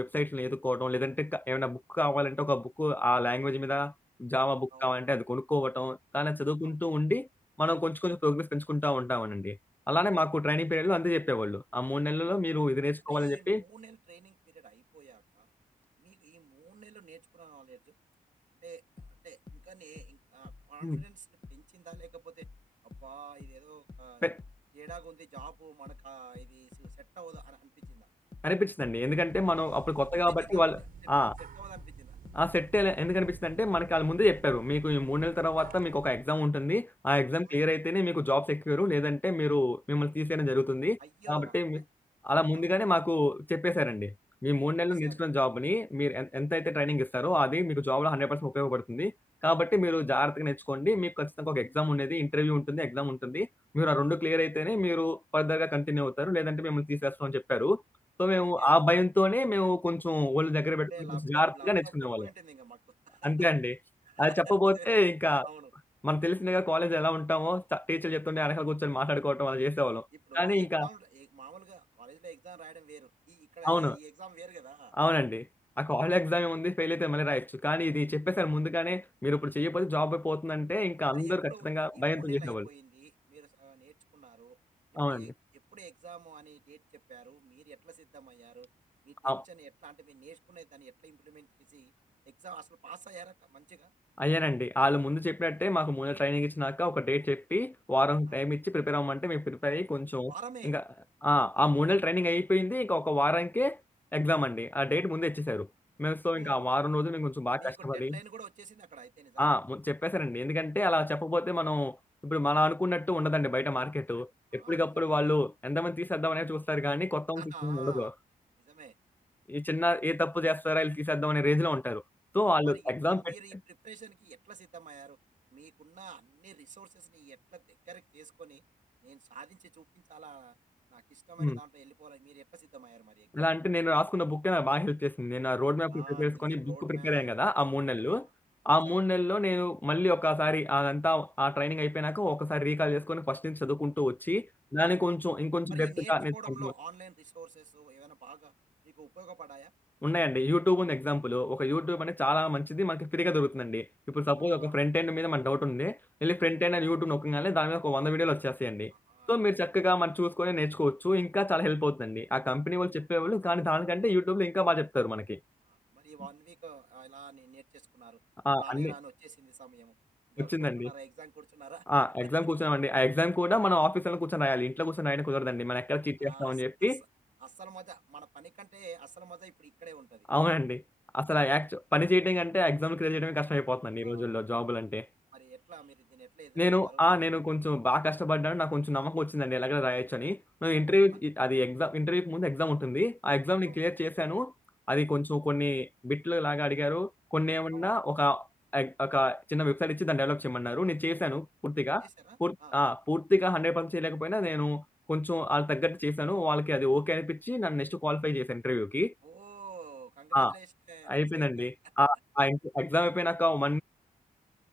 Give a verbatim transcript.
వెబ్‌సైట్స్‌లో ఎతుక్కోవడం, లేదంటే క ఏమైనా బుక్ కావాలంటే ఒక బుక్ ఆ లాంగ్వేజ్ మీద జావా బుక్ కావాలంటే అది కొనుక్కోవటం. దాన్ని చదువుకుంటూ ఉండి, మనం కొంచెం కొంచెం ప్రోగ్రెస్ పెంచుకుంటా ఉంటామనండి. అలానే మాకు ట్రైనింగ్ పీరియడ్‌లో అంతే చెప్పేవాళ్ళు. ఆ మూడు నెలల్లో మీరు ఇది ఇప్పుడు ఈ నేర్చుకోవాలని చెప్పి మూడు నెలలు ట్రైనింగ్ పీరియడ్ అయిపోయాక, మీకు ఈ మూడు నెలలు నేర్చుకున్న నాలెడ్జ్ అంటే, అంటే ఇంకా నే ఇంకా హ్మ్. కాన్ఫిడెన్స్‌ని పెంచిందా? లేకపోతే అబ్బా! ఇదేదో పె ఆహ్, తేడాగుంది జాబు మనకా ఇది స్ సెట్ అవ్వదు అని అనిపించిందా? అనిపించిందండి. ఎందుకంటే మనం అప్పుడు కొత్త కాబట్టి నిజంగా వాళ్ళు సెట్ ఆ! సెట్ అవ్వదనిపించిందా? ఆ! సెట్టే ఎందుకనిపించిందంటే మనకి ఆళ్ళు ముందే చెప్పారు. మీకు ఈ మూడు నెలల తర్వాత మీకొక ఎగ్జామ్ ఉంటుంది. ఆ ఎగ్జామ్ ఆ! క్లియర్ అయితేనే మీకు జాబ్ సెక్యూర్. లేదంటే మీరు మిమ్మల్ని తీసేయడం జరుగుతుంది. అయ్యో! కాబట్టి మీ అలా ముందుగానే మాకు చెప్పేసారండి. మీ మూడు నెలలు చెప్పేసారు. నేర్చుకున్న జాబ్‌ని మీరు ఎం ఎంతైతే ట్రైనింగ్ ఇస్తారో అది మీకు జాబ్‌లో వంద శాతం ఉపయోగపడుతుంది. కాబట్టి మీరు జాగ్రత్తగా నేర్చుకోండి. మీకు ఖచ్చితంగా ఒక ఎగ్జామ్ ఉండేది. ఇంటర్వ్యూ ఉంటుంది. ఎగ్జామ్ ఉంటుంది. మీరు ఆ రెండు క్లియర్ అయితేనే మీరు ఫర్దర్‌గా కంటిన్యూ అవుతారు. లేదంటే మిమ్మల్ని తీసేస్తాం అని చెప్పారు. సో, మేము ఓకే. ఆ భయంతోనే మేము కొంచెం ఒళ్ళు దగ్గర అంటే పెట్టుకొని కొంచెం ల్యాప్‌టాప్, జాగ్రత్తగా ల్యాప్‌టాప్ నేర్చుకునేవాళ్ళం. చెప్పినట్టుంది ఇంగ మాకు. అంతే అండి. అది చెప్పపోతే ఇంకా అవును. మనకు తెలిసిందేగా కాలేజ్‌లో ఎలా ఉంటామో చ టీచర్లు చెప్తుంటే వెనకాల కూర్చొని మాట్లాడుకోవటం అలా చేసేవాళ్ళం. ఇప్పుడు కానీ ఇంకా ఎగ్జామ్ ఎ మామూలుగా కాలేజ్‌లో ఎగ్జామ్ రాయడం వేరు. ఈ ఇక్కడ అవును. ఈ ఎగ్జామ్ వేరు గదా! అవునండి. ఆ కాలేజ్ ఎగ్జామ్ ఏముంది ఫెయిల్ అయితే మళ్ళీ రాయొచ్చు. కానీ ఇది చెప్పేసారు ముందుగానే మీరిప్పుడు చేయకపోతే జాబే పోతుందంటే ఇంకా అయితే అందరూ ఎప్పుడు ఖచ్చితంగా ఈ మూడు భయంతో నెలలు చేసేవాళ్ళు. అయిపోయింది. మీరు స నేర్చుకున్నారు. ఇప్పుడు అవునండి. ఎప్ ఎప్పుడు ఎగ్జాము అని డేట్ చెప్పారు. మీరు ఎట్లా సిద్ధమయ్యారు? మీ అవ్ టెన్షన్ ఎట్లా అంటే మీరు నేర్చుకునే దాన్ని ఎట్లా ఇంప్లిమెంట్ చేసి ఎగ్జామ్ అసలు పాస్ అయ్యారా క మంచిగా? అయ్యానండి. ఆళ్ళు ముందు చెప్పినట్టే మాకు మూడు నెలలు ట్రైనింగ్ ఇచ్చినాక ఒక డేట్ చెప్పి, వారం టైమ్ ఇచ్చి ప్రిపేర్ అవ్వమంటే మేము ప్రిపేర్ అయ్యి కొంచెం వారమే. ఇంకా ఆ! ఆ మూడు నెలలు ట్రైనింగ్ అయిపోయింది. ఇంకా ఒక వారానికే ఎగ్జామ్ అండి. ఆ డేట్ ముందే ఇచ్చేసారు. మేము సో, ఇంకా ఆ ఓహ్! వారం రోజులు మేము కొంచెం బాగా మీకు కష్టపడి డెడ్‌లైన్ గూడా వచ్చేసింది అక్కడ అయితే ఆ! నిజంగా. ము చెప్పేసారండి. ఎందుకంటే అలా చెప్పకపోతే మనం ఇప్పుడు మనం అనుకున్నట్టు ఉండదండి బయట మార్కెటు. ఆ! ఎప్పటికప్పుడు నిజమే. వాళ్ళు ఎంతమంది తీసేద్దామనే చూస్తారు గానీ, కొత్తోళ్ళని తీసేయాలని ఉండదు. ఆ! నిజమే. ఈ చిన్న ఏ తప్పు చేస్తారా ఈళ్ళు తీసేద్దాం అనే రేంజ్‌లో ఉంటారు. సో, ఆళ్ళు మరి ఇప్పుడు ఎగ్జామ్ మీరు ఈ పెడితే ప్రిపరేషన్‌కి ఎట్లా సిద్ధమయ్యారు? మీకున్న అన్ని రిసోర్సెస్‌ని ఎట్లా దగ్గరికి చేసుకొని, నేను సాధించి చూపించాలా, నాకిష్టమైన హ్మ్. దాంట్లో ఎళ్ళిపోవాలని మీరు ఎట్లా సిద్ధమయ్యారు మరి ఎలా ఎగ్జామ్‌కి? అంటే నేను రాసుకున్న బుక్కే నాకు బాగా హెల్ప్ చేసింది. నేను ఆ రోడ్ మ్యాప్‌ని ఆ! ప్రిపేర్ చేసుకొని నిజం. బుక్ రోడ్ ప్రిపేర్ అయ్యాను మ్యాప్. గదా! ఆ మూడు నెలలు. ఆ నిజం. మూడు నెలల్లో నేను మళ్ళీ ఒకసారి అదంతా ఆ ట్రైనింగ్ అయిపోయినాక ఒకసారి రీకాల్ చేసుకొని ఫస్ట్ నుంచి చదువుకుంటూ వచ్చి, దాన్ని కొంచెం ఇంకొంచెం మరి డెప్త్‌గా నేర్చుకుంటూ నేర్చుకోవడంలో ఆన్‌లైన్ రిసోర్సెస్ ఏమైనా బాగా మీకు ఉపయోగపడాయా? ఉన్నాయండి. యూట్యూబ్ ఉంది ఎగ్జాంపుల్. ఒక యూట్యూబ్ అనేది చాలా మంచిది. మనకి ఫ్రీగా దొరుకుతుందండి. ఇప్పుడు సపోజ్ ఒక ఫ్రంట్ ఎండ్ మీద మన డౌట్ ఉంది. వెళ్లి ఫ్రంట్ ఎండ్ అని యూట్యూబ్ నొక్కంగానే దాని మీద ఒక వంద వీడియోలు వచ్చేస్తాయండి. సో, ఆ! మీరు చక్కగా మనం చూసుకొని నేర్చుకోవచ్చు. ఇంకా చాలా హెల్ప్ అవుతుందండి. ఆ కంపెనీ వాళ్ళు చెప్పేవాళ్ళు కానీ దానికంటే యూట్యూబ్‌లో ఇంకా బాగా చెప్తారు మనకి. మరి ఈ ఒక వీక్ ఆహ్, ఎలా నే నేర్చేసుకున్నారు? ఆ! రానే అన్నీ రాని వచ్చేసింది సమయము. ఇంగ వచ్చిందండి. కూర్చున్నారా? ఎగ్జామ్ కూర్చున్నారా? ఆ! ఎగ్జామ్ కూర్చున్నామండి. ఆ ఎగ్జామ్ కూడా మనం ఆఫీస్‌లోనే కూర్చొని రాయాలి. ఇంట్లో కూర్చొని రాయడానికి కుదరదండి. మనం ఎక్కడ చీట్ ఆ! చేస్తామని అస్ చెప్పి అస్ అస్సలు మజా మన పని కంటే అసలు మజా ఇప్పుడు ఇక్కడే ఉంటది. అవునండి. అసల యాక్చు పని చేయడం కంటే ఎగ్జామ్‌లు క్లియర్ చేయడమే కష్టమైపోతుందండి ఈ ఆ! రోజుల్లో జాబులంటే. మరి ఎట్లా మీరు దీన్ని ఎట్లా నేను ఎదుర్కున్నారు? ఆ! నేను కొంచెం బాగా కష్టపడ్డాను. నాకు కొంచెం నమ్మకం వచ్చిందండి ఎలాగైనా రాయొచ్చని. నేను ఇంటర్వ్యూ ఆ! ఇ అది ఎగ్జామ్ ఇంటర్వ్యూకి ముందు ఎగ్జామ్ ఉంటుంది. ఆ ఎగ్జామ్ నేను క్లియర్ చేశాను. అది కొంచెం కొన్ని బిట్లు లాగా అడిగారు. కొన్నేమన్నా ఒక ఎగ్ ఒక చిన్న వెబ్‌సైట్ ఇచ్చి దాన్ని డెవలప్ చేయమన్నారు. నేను చేశాను పూర్తిగా. చేసారా? పూర్ ఆ! ఆ! పూర్తిగా వంద శాతం చేయలేకపోయినా నేను కొంచెం ఆళ్ళకి తగ్గట్టు చేశాను. వాళ్ళకి అది ఓకే అనిపిచ్చి నన్ను నెక్స్ట్ క్వాలిఫై చేశారు ఇంటర్వ్యూకి. ఓహ్! ఆ! కంగ్రాచ్యులేషన్స్ అయితే. అయిపోయిందండి. ఆ! ఆ ఇంట్ ఎగ్జామ్ అయిపోయినాక ఒక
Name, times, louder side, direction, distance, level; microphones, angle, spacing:
voice 1, 0.0-3.9 4.2-7.3 7.6-9.6 9.9-13.6 20.8-21.0 24.2-24.4 28.4-30.8 31.1-31.4 32.3-41.0 41.3-41.8 42.2-44.1 44.4-49.1 49.4-53.5 53.7-57.8 58.2-62.3 63.2-63.8 64.2-65.5 66.0-70.1 70.3-70.9 73.6-74.0 75.0-75.5 75.8-82.7 85.0-85.3 89.2-89.4 94.2-100.3 100.6-100.8 101.2-103.8 104.1-105.7 106.0-108.2 109.4-112.0 112.2-118.1 119.5-122.0 122.3-123.4 131.4-131.6 133.3-138.3 138.7-144.5 144.7-146.3 150.0-158.9 159.3-165.4 168.4-168.9 170.4-170.9 171.9-177.0 180.3-180.8 181.1-185.1 186.6-194.5 194.9-198.5 198.7-202.1 202.4-204.8 205.1-209.1 210.3-210.5 211.1-213.8, left 1 dB, 15° left, 0.4 m, -28 dB
voice 2, 13.1-15.5 16.0-17.9 18.6-22.5 22.8-24.3 24.7-28.1 30.1-30.6 31.0-31.1 31.4-32.2 37.5-37.6 41.0-41.6 42.5-42.7 44.9-45.2 58.4-58.9 60.8-62.8 63.1-63.4 64.0-64.9 65.4-65.7 70.3-74.9 75.9-76.2 81.1-81.7 81.9-84.6 85.0-85.3 85.7-88.7 89.0-91.9 92.3-93.9 98.3-98.4 100.3-100.8 106.3-106.7 107.6-109.5 114.5-115.3 117.3-118.1 118.6-118.9 122.6-125.2 125.5-128.6 129.0-130.6 130.9-133.5 135.9-137.3 138.0-138.3 138.8-138.9 144.8-145.0 145.7-148.5 148.8-149.7 154.3-154.7 156.5-156.7 158.9-159.7 163.0-163.1 165.6-168.2 168.6-170.0 170.3-171.9 176.2-177.0 177.4-180.3 184.0-184.3 185.3-187.0 191.0-191.2 193.6-193.8 197.7-197.9 202.0-202.8 209.2-211.7, right 6 dB, 60° right, 2.6 m, -49 dB
sound 1, 19.0-22.2 22.4-35.5, left 3 dB, 30° left, 1.4 m, -50 dB
sound 2, 29.0-36.3, right 7 dB, 80° right, 5.1 m, -50 dB
cardioid pair, 95°, 15 cm